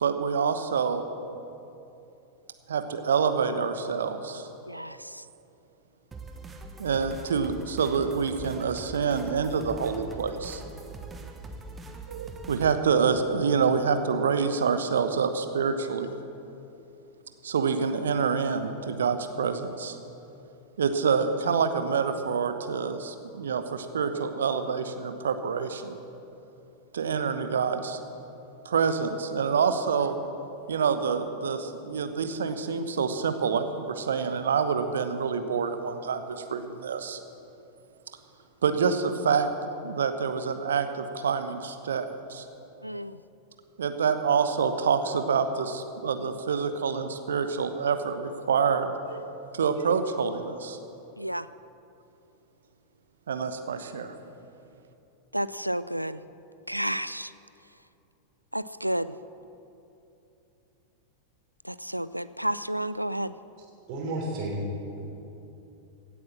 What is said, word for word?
But we also have to elevate ourselves and to, so that we can ascend into the holy place. We have to, uh, you know, we have to raise ourselves up spiritually so we can enter into God's presence. It's a, kind of like a metaphor to, you know, for spiritual elevation and preparation to enter into God's presence. And it also, you know, the, the you know, these things seem so simple, like what we're saying, and I would have been really bored at one time just reading this. But just the fact that there was an act of climbing steps, that that also talks about this, uh, the physical and spiritual effort required to approach holiness. Yeah. And that's my share. That's so good. Gosh, that's good. That's so good. Pastor, go ahead. One more thing.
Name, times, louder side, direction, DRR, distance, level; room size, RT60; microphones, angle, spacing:
voice 1, 0.0-1.0 2.7-4.5 6.8-10.6 12.1-16.1 17.4-20.0 20.8-26.0 26.9-28.0 28.6-30.2 30.7-37.2 38.6-39.5 39.8-42.4 43.8-49.2 49.5-50.8 53.3-54.2, right 6 dB, 65° right, 9 dB, 0.9 m, -27 dB
voice 2, 4.7-5.3 42.8-43.2 51.2-51.5 55.3-56.2 56.7-57.3 58.5-59.2 61.6-63.3, right 1 dB, 90° right, 15 dB, 0.4 m, -31 dB
sound 1, 6.1-12.8, right 3 dB, 15° right, 1.2 m, -42 dB
voice 3, 63.9-65.0, right 1 dB, 45° right, 0 dB, 3.4 m, -32 dB
16.5 x 8.4 x 7.3 m, 2.8 s
figure-of-eight pair, 90°, 0 cm